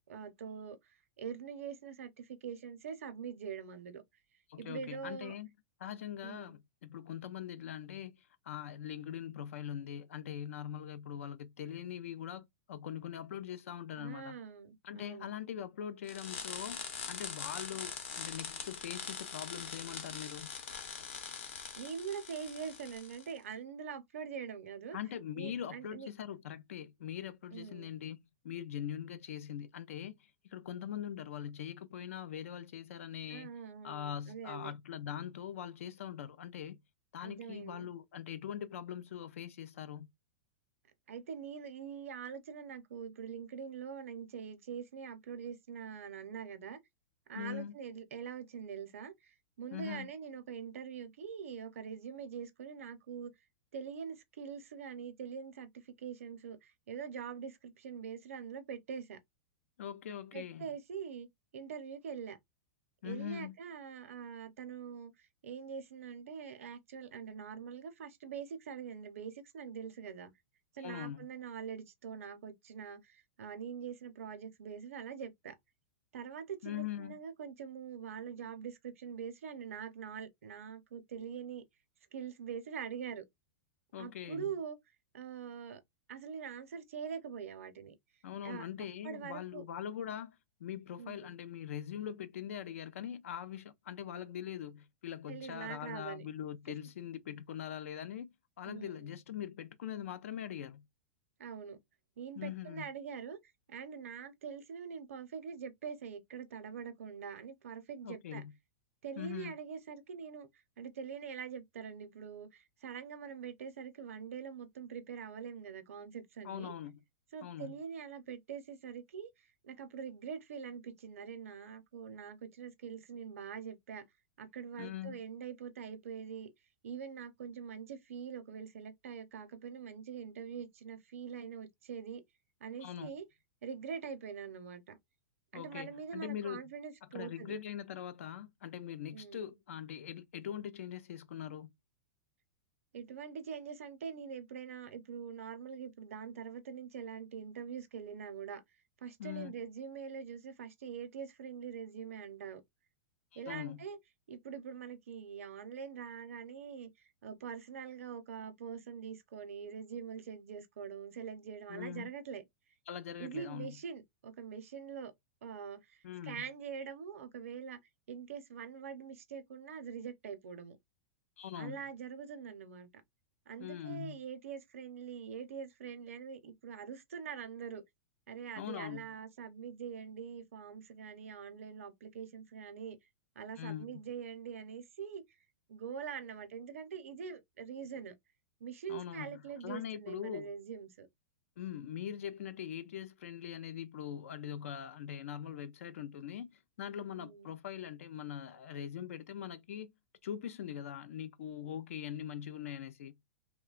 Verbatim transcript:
ఆహ్, తో ఎర్న్ జేసిన సర్టిఫికేషన్సే సబ్మిట్ జేయడం అందులో. ఓకే. ఓకే. ఇప్పుడేదో అంటే సహజంగా హ్మ్. ఇప్పుడు కొంతమంది ఎట్లా అంటే ఆహ్, లింక్డ్ఇన్ ప్రొఫైల్ ఉంది. అంటే నార్మల్‌గా ఇప్పుడు వాళ్ళకి తెలియనివి గూడా ఆహ్, కొన్ని కొన్ని అప్‌లోడ్ చేస్తా ఆ! ఉంటారనమాట. అంటే అవును. అలాంటివి అప్‌లోడ్ చేయడంతో అంటే వాళ్ళు అంటే నెక్స్ట్ ఫేస్ చేసే ప్రాబ్లమ్స్ ఏమంటారు మీరు? నేను గూడా ఫేస్ చేశానండి. అంటే అందులో అప్‌లోడ్ జేయడం గాదు. అంటే నీ మీరు అంటే అప్‌లోడ్ నీ చేసారు కరెక్టే. మీరు అప్‌లోడ్ హ్మ్. చేసిందేంటి? మీరు జెన్యూన్‌గా చేసింది. అంటే ఇక్కడ కొంతమందుంటారు. వాళ్ళు చేయకపోయినా వేరే వాళ్ళు చేశారనే ఆ! ఆ! ఆ! ఆ! ఆహ్, స్ అదే. అదే. అట్లా దాంతో వాళ్ళు చేస్తా ఉంటారు. అంటే దానికి అర్థమైంది. వాళ్ళు అంటే ఎటువంటి ప్రాబ్లమ్స్ ఫేస్ చేస్తారు? అయితే నేను ఈ ఆలోచన నాకు ఇప్పుడు లింక్డ్ఇన్‌లో నేను చే చేసినయి అప్‌లోడ్ చేస్తున్నా అని అన్నా గదా! ఆ హ్మ్. ఆలోచన ఎల్ ఎలా వచ్చింది దెలుసా? హుహు. ముందుగానే నేను ఒక ఇంటర్వ్యూకి ఒక రెజ్యూమే జేసుకొని నాకు తెలియని స్కిల్స్ గాని, తెలియని సర్టిఫికేషన్స్ ఏదో జాబ్ డిస్క్రిప్షన్ బేస్డ్ అందులో పెట్టేసా. ఓకే. ఓకే. పెట్టేసి ఇంటర్వ్యూకెళ్ళా. హుహు. ఎళ్ళాక ఆహ్, తను ఏం జేసిందంటే యాక్చువల్ అంటే నార్మల్‌గా ఫస్ట్ బేసిక్స్ అడిగింది. బేసిక్స్ నాకు దెలుసు గదా! సో, అవునవును. నాకున్న నాలెడ్జ్‌తో నాకొచ్చిన ఆహ్, నేను జేసిన ప్రాజెక్ట్స్ బేస్డ్ అలా జెప్పా. తర్వాత చిన్న హుహు. చిన్నగా కొంచెము వాళ్ళ జాబ్ డిస్క్రిప్షన్ బేస్డ్ అండ్ నాకు నాల్ నాకు తెలియని స్కిల్స్ బేస్డ్ అడిగారు. ఓకే. అప్పుడు ఆహ్, అసలు నేను ఆన్సర్ చేయలేకపోయా వాటిని. అవునవును. ఆహ్, అంటే అప్పటి వాళ్ళు, వరకు వాళ్ళు గూడా మీ ప్రొఫైల్ హ్మ్. అంటే మీ రెజ్యూమ్‌లో పెట్టిందే అడిగారు. కానీ ఆ విషయం అంటే వాళ్ళకి తెలీదు. వీళ్ళకొచ్చా? తెలీదు నాకు రాదా? రాదని. వీళ్ళు తెలిసింది పెట్టుకున్నారా? లేదా? అని వాళ్ళకి తెలీదు. హ్మ్. జస్ట్ మీరు పెట్టుకునేది మాత్రమే అడిగారు. అవును. నేను హుహు. పెట్టుకుంది అడిగారు. అండ్ నాకు తెలిసినవి నేను పర్ఫెక్ట్‌గా జెప్పేసా. ఎక్కడ తడబడకుండా అని పర్ఫెక్ట్ ఓకే. జెప్పా. హుహు. తెలియనియి అడిగేసరికి నేను అంటే తెలియనియి ఎలా జెప్తారండి? ఇప్పుడు సడెన్‌గా మనం బెట్టేసరికి వన్ డేలో మొత్తం ప్రిపేర్ అవ్వలేం గదా! కాన్సెప్ట్స్ అన్నీ. అవునవును. సో, అవును. తెలియనియి అలా పెట్టేసేసరికి నాకప్పుడు రిగ్రెట్ ఫీల్ అనిపిచ్చింది. అరే! నాకు నాకొచ్చిన స్కిల్స్ నేను బా జెప్పా. అక్కడి వరతో హ్మ్. ఎండ్ అయిపోతే అయిపోయేది. ఈవెన్ నాకు కొంచెం మంచి ఫీల్ ఒకవేళ సెలెక్ట్ అయ్యో కాకపోయినా మంచిగా ఇంటర్వ్యూ ఇచ్చిన ఫీల్ అయినా వచ్చేది అవును. అనేసి రిగ్రెట్ అయిపోయానన్నమాట. అంటే ఓకే. మన మీద అంటే మన మీరు కాన్ఫిడెన్స్ అక్కడ పోతది. రిగ్రెట్ అయిన తర్వాత అంటే మీరు నెక్స్ట్ హ్మ్. అంటే ఎల్ ఎటువంటి చేంజెస్ తీసుకున్నారు? ఎటువంటి చేంజెస్ అంటే నేనెప్పుడైనా ఇప్పుడు నార్మల్‌గా ఇప్పుడు దాని తర్వాత నుంచి ఎలాంటి ఇంటర్‌వ్యూస్‌కెళ్ళినా గూడా ఫస్ట్ హ్మ్. నేను రెజ్యూమేలో చూసి ఫస్ట్ ఏటీఎస్ ఫ్రెండ్లీ రెజ్యూమే అంటారు. ఎలా అవునవును. అంటే ఇప్పుడిప్పుడు మనకి ఆన్‌లైన్ రాగానే ఆహ్, పర్సనల్‌గా ఒక పర్సన్ తీసుకొని రెజ్యూమ్‌లు చెక్ జేసుకోవడం, సెలెక్ట్ జేయడం అలా హ్మ్. జరగట్లే. అలా ఇది జరగట్లేదు. అవును. మెషిన్. ఒక మెషిన్‌లో ఆహ్, హ్మ్. స్కాన్ జేయడము. ఒకవేళ in case one word mistake ఉన్నా అది రిజెక్ట్ అయిపోవడము. అవునవును. అలా జరుగుతుందన్నమాట. అందుకే హ్మ్. ఏటీఎస్ ఫ్రెండ్లీ, ఏటీఎస్ ఫ్రెండ్లీ అని ఇప్పుడు అరుస్తున్నారందరూ. అరే! అది అవునవును. అలా సబ్మిట్ జేయండి. ఫార్మ్స్ గాని, ఆన్‌లైన్‌లో అప్లికేషన్స్ గాని అలా హ్మ్. సబ్మిట్ జేయండి అనేసి గోల అన్నమాట. ఎందుకంటే ఇదే రీజన్. మిషన్స్ అవునవును. కాలిక్యులేట్ అలానే జేస్తున్నాయి ఇప్పుడు మన రెస్యూమ్స్. హ్మ్. మీరు చెప్పినట్టు ఏటీఎస్ ఫ్రెండ్లీ అనేది ఇప్పుడు అది ఒక అంటే నార్మల్ వెబ్‌సైట్ ఉంటుంది. దాంట్లో మన హ్మ్. ప్రొఫైల్ అంటే మన రెజ్యూమ్ పెడితే మనకి చూపిస్తుంది గదా! నీకు ఓకే. ఇయన్నీ మంచిగున్నాయనేసి.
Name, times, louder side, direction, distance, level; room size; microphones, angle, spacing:
voice 1, 0.1-0.8 1.2-4.0 4.6-5.3 6.2-6.5 14.0-15.2 21.8-25.0 25.4-26.1 27.5-27.9 33.3-34.7 37.2-37.9 41.1-46.8 47.3-53.3 53.7-59.2 60.3-61.3 61.5-62.4 63.0-70.3 70.7-75.5 76.1-81.6 82.1-83.2 84.0-84.8 85.1-85.8 86.1-87.9 88.4-88.7 89.0-89.6 91.0-91.3 95.3-96.3 96.7-96.8 98.7-99.1 101.4-101.8 102.2-103.4 103.7-108.4 109.0-110.5 110.8-116.7 117.3-119.3 119.6-124.0 124.4-126.5 126.8-132.2 132.6-133.2 133.6-135.0 135.5-137.6 139.1-139.6 142.9-148.6 149.0-152.6 153.4-154.0 154.3-162.4 163.2-165.1 165.4-167.8 168.1-170.8 171.6-172.9 173.5-177.8 178.3-183.0 183.4-185.2 185.7-188.1 188.6-191.1 197.2-197.5, right 7 dB, 90° right, 0.6 m, -44 dB
voice 2, 4.5-5.5 5.8-8.2 8.5-14.4 14.8-20.5 24.9-28.2 28.4-30.1 30.4-33.5 33.8-36.8 37.1-40.1 47.3-47.8 49.7-50.1 59.8-60.7 63.0-63.6 70.8-71.3 76.6-77.2 83.9-84.4 88.2-100.8 102.4-102.9 108.0-108.5 109.2-109.5 116.4-117.0 117.4-117.7 124.8-125.2 132.8-133.1 135.5-136.6 137.1-141.7 149.2-149.5 153.3-153.8 161.7-162.1 162.9-163.8 166.0-166.4 171.4-171.8 173.6-174.2 178.6-179.1 183.6-184.0 188.9-190.5 191.6-199.9 200.2-203.1, left 10 dB, 85° left, 0.4 m, -42 dB
sound 1, 16.1-23.3, left 6 dB, 70° left, 0.8 m, -43 dB
2.8 x 2.1 x 2.3 m
supercardioid pair, 155°, 7 cm